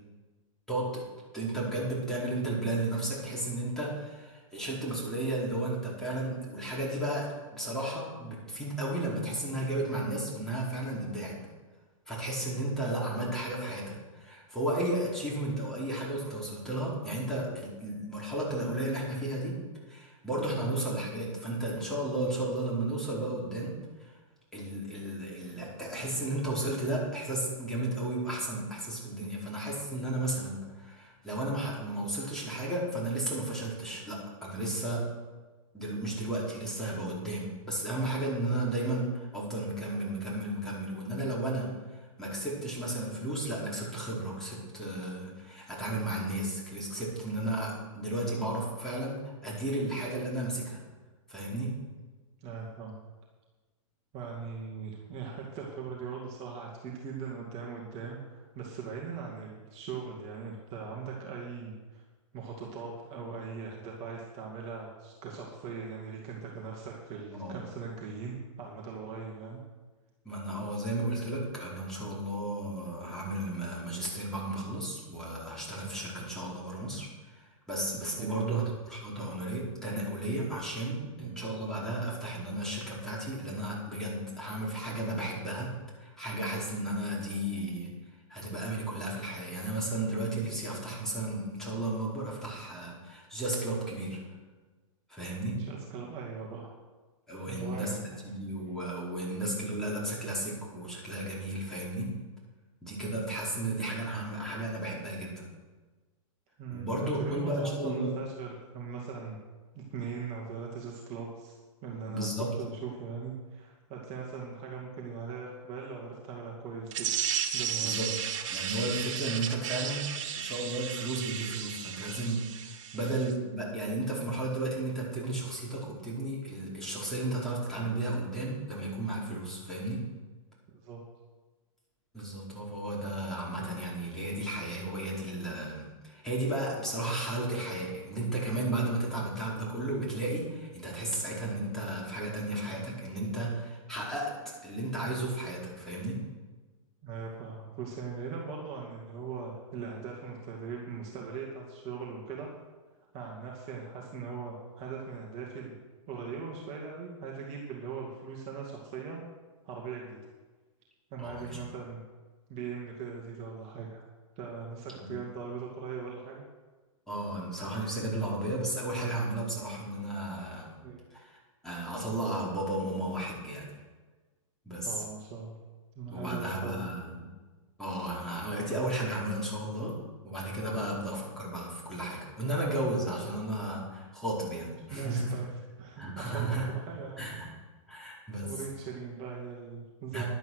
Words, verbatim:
تقعد ت- انت بجد بتعمل انت البلان لنفسك، تحس ان انت شلت مسؤوليه، اللي هو انت فعلا. والحاجه دي بقى بصراحه بتفيد قوي لما تحس انها جابت مع الناس وانها فعلا ابداعت، فتحس ان انت لا عملت حاجه في حياتك. فهو اي اتشيفمنت او اي حاجه انت وصلت لها، يعني انت المرحله التناوليه اللي احنا فيها دي برضه احنا هنوصل لحاجات. فانت ان شاء الله ان شاء الله لما نوصل بقى قدام ال ال ال احس ان انت وصلت، ده احساس جامد قوي واحسن احساس في الدنيا. فانا حاسس ان انا مثلا لو انا ما ح- ما وصلتش لحاجه فانا لسه ما فشلتش، لا انا لسه دل مش دلوقتي، لسه هيبقى قدام. بس اهم حاجه ان انا دايما افضل مكمل مكمل مكمل، وان انا لو انا ما كسبتش مثلا فلوس، لا انا كسبت خبره، كسبت آه، اتعامل مع الناس، كسبت ان انا دلوقتي بعرف فعلا ادير الحاجه اللي انا امسكها. فاهمني؟ اه طبعا. يعني حتة الخبرة دي برضه الصراحة هتفيد جدا قدام قدام. بس بعيدا عن الشغل، يعني انت عندك أي مخططات أو أي أهداف عايز تعملها كشخصيا، يعني ليك انت كنفسك في الكام اه، سنة الجايين على المدى القريب يعني؟ ما انا اه زي ما قلت لك، انا ان شاء الله هعمل م- ماجستير بعد ما اخلص، وهشتغل في شركه ان شاء الله بره مصر. بس بس دي برضه واو. هتبقى مرحله تنقليه تنقليه عشان ان شاء الله بعدها افتح ان انا الشركه بتاعتي، اللي انا بجد هعمل في حاجه انا بحبها، حاجه حاسس ان انا دي هتبقى املي كلها في الحياه. يعني انا مثلا دلوقتي نفسي افتح مثلا ان شاء الله لما اكبر افتح جاز كلوب كبير. فاهمني؟ جاز كلاب، أيوة بقى. والناس رائع. تيجي و- والناس كلها لابسه كلاسيك وشكلها جميل. فاهمني؟ دي كده بتحس ان دي حاجه انا هعمل، حاجه انا بحبها جدا. مم، أنا وبرضه تقريبا اكون بقى ان برضه شاء ما الله. شفتهاش غير مثلا اتنين أو تلاتة جاز كلابز اللي أنا كنت بالظبط. بشوفه يعني. هتلاقي مثلا حاجة ممكن يبقى عليها إقبال لو عرفت تعملها كويس جدا. ده المهم. بالظبط، يعني هو الفكره ان انت فعلا ان شاء الله الفلوس بتجيب فلوس، فانت لازم بدل بقى- يعني انت في مرحله دلوقتي ان انت بتبني شخصيتك وبتبني ال- الشخصيه اللي انت هتعرف تتعامل بيها قدام لما يكون معاك فلوس. فاهمني؟ بالظبط. بالظبط. هو هو ده عامة، يعني اللي هي دي الحياة، وهي دي ال هي دي بقى بصراحة حلاوة الحياة، ان انت كمان بعد ما تتعب التعب ده كله بتلاقي، انت هتحس ساعتها ان انت في حاجة تانية في حياتك، ان انت حققت اللي انت عايزه في حياتك. فاهمني؟ أيوة فاهم. بص يعني بعيدا برضو عن اللي هو الأهداف المستقبلية المستقبلية بتاعة الشغل وكده، أنا عن نفسي يعني حاسس إن هو هدف من أهدافي القريبة مش بعيدة أوي، عايز أجيب اللي هو بفلوس أنا شخصيا عربية جديدة. أنا اه عايز أجيب ماشي. مثلا بي إم كده لذيذة ولا حاجة. أنت نفسك تجدد عربيتك قريب ولا حاجة؟ اه انا بصراحة نفسي اجدد العربية، بس اول حاجة هعملها بصراحة ان انا إيه. آه، اطلع بابا وماما واحد يعني. اه بس. ما شاء الله. ما حلو وبعدها الصراحة. بقى اه انا دي اول حاجه اعملها ان شاء الله، وبعد كده بقى ابدا افكر بقى في كل حاجه، وان انا اتجوز عشان انا خاطب يعني. مستعد. إن شاء الله معايا. بس. وريت شيرين بقى هي الزعل.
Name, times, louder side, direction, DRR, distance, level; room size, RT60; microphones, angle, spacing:
voice 1, 0.7-1.0 1.3-11.4 12.1-19.6 19.9-24.1 24.5-35.0 35.7-50.8 51.3-51.7 67.3-67.7 70.2-85.7 86.0-87.9 88.3-94.2 95.1-95.6 97.3-102.1 102.8-105.4 106.7-108.1 112.1-112.5 117.8-118.1 118.5-120.0 120.3-130.0 132.1-144.3 144.6-146.2 161.2-161.5 164.9-165.1 167.1-170.8 171.1-171.4 171.6-173.7 174.6-175.0 176.1-177.3 177.8-180.0 180.2-185.3 186.0-186.7 187.2-187.5 187.9-188.5 190.1-190.2, right 1 dB, 5° left, -6 dB, 4.8 m, -34 dB
voice 2, 52.4-53.0 54.1-62.0 62.3-69.6 77.9-78.6 81.2-81.4 95.6-96.7 97.5-98.2 106.6-109.4 109.7-112.3 112.6-117.2 117.5-118.0 122.9-123.1 130.7-131.0 147.0-152.5 153.1-155.7 156.1-159.2 159.6-160.2 161.1-162.0 162.5-164.0 164.4-166.4 170.8-171.0 174.8-175.6 176.0-177.0 180.9-181.0 184.9-185.5 185.8-187.2 188.4-190.2, right 5 dB, 40° right, -2 dB, 2.4 m, -40 dB
sound 1, 116.9-123.3, right 9 dB, 60° right, 1.5 m, -34 dB
11.5 x 9.2 x 6.5 m, 1.3 s
hypercardioid pair, 120°, 17 cm